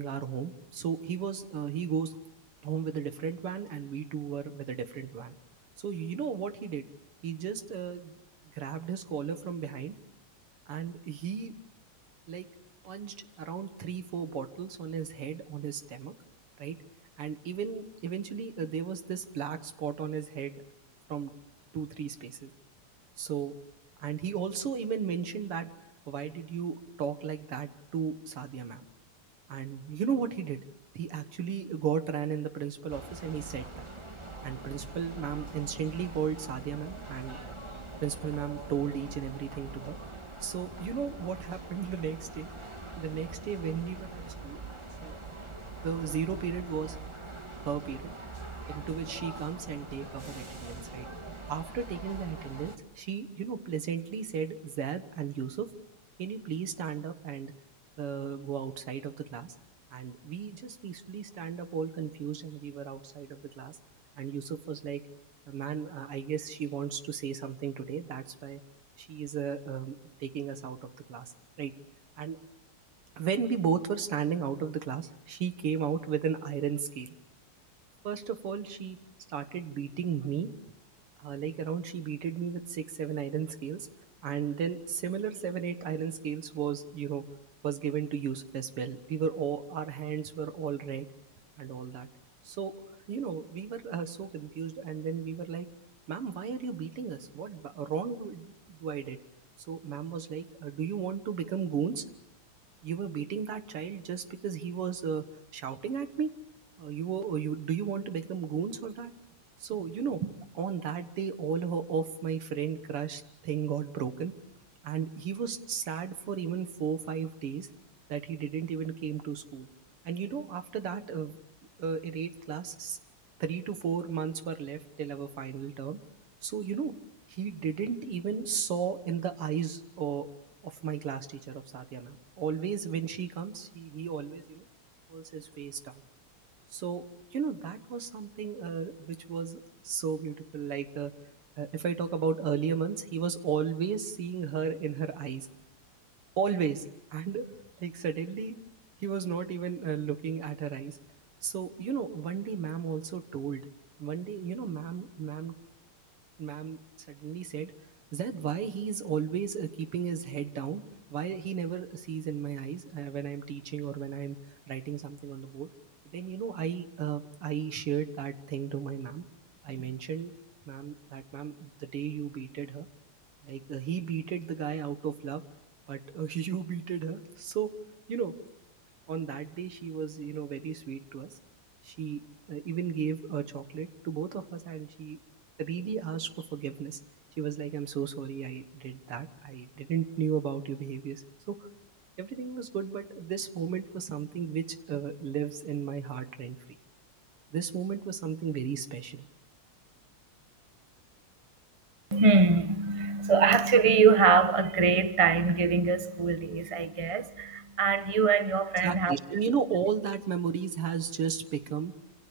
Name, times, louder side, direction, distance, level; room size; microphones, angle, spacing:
voice 1, 0.0-2.2 2.6-5.4 5.8-6.9 7.2-8.2 8.5-10.0 10.7-11.5 12.3-12.5 12.8-16.1 16.6-16.8 17.2-20.6 21.1-21.3 21.7-22.5 23.2-23.5 24.0-25.7 26.1-28.9 29.5-30.6 30.9-33.9 34.4-37.4 38.0-40.0 40.4-42.5 43.0-44.6 45.0-45.2 45.7-47.0 47.7-48.1 48.7-51.1 51.3-55.7 56.2-57.5 58.0-59.5 59.9-63.8 64.2-65.0 65.5-68.6 69.0-71.3 71.6-71.7 72.2-72.4 73.2-77.1 78.0-79.0 79.3-80.5 81.2-83.9 84.2-87.2 87.6-91.1 91.6-92.1 92.4-92.7 93.1-95.7 96.1-99.2 99.7-102.0 102.8-105.2 105.5-106.3 106.8-109.1 109.6-114.3 114.8-117.7 118.1-119.7 120.0-121.4 121.8-123.0 123.4-126.0 126.4-126.9 127.3-130.3 130.6-134.6 135.1-136.0 136.7-137.0 137.3-141.1 141.6-145.5 146.4-146.8 147.1-147.5 147.8-148.6 149.0-151.0 151.4-153.6 154.0-155.6 156.4-156.8 157.1-157.7 158.1-160.8 161.1-164.4 164.7-165.7 166.1-169.2 169.6-170.3 170.7-172.9 173.4-175.4 175.9-177.7 178.1-178.3 179.1-181.3 181.8-182.2 182.5-185.2 185.6-187.0 187.4-191.2 191.5-191.7 192.2-196.6 197.5-199.3 208.8-211.9, right 7 dB, 85° right, 2.4 m, -34 dB
sound 1, 32.9-52.8, right 3 dB, 15° right, 1.4 m, -43 dB
voice 2, 202.1-209.1, right 5 dB, 30° right, 0.5 m, -23 dB
27.5 x 27.0 x 7.0 m
omnidirectional pair, 2.4 m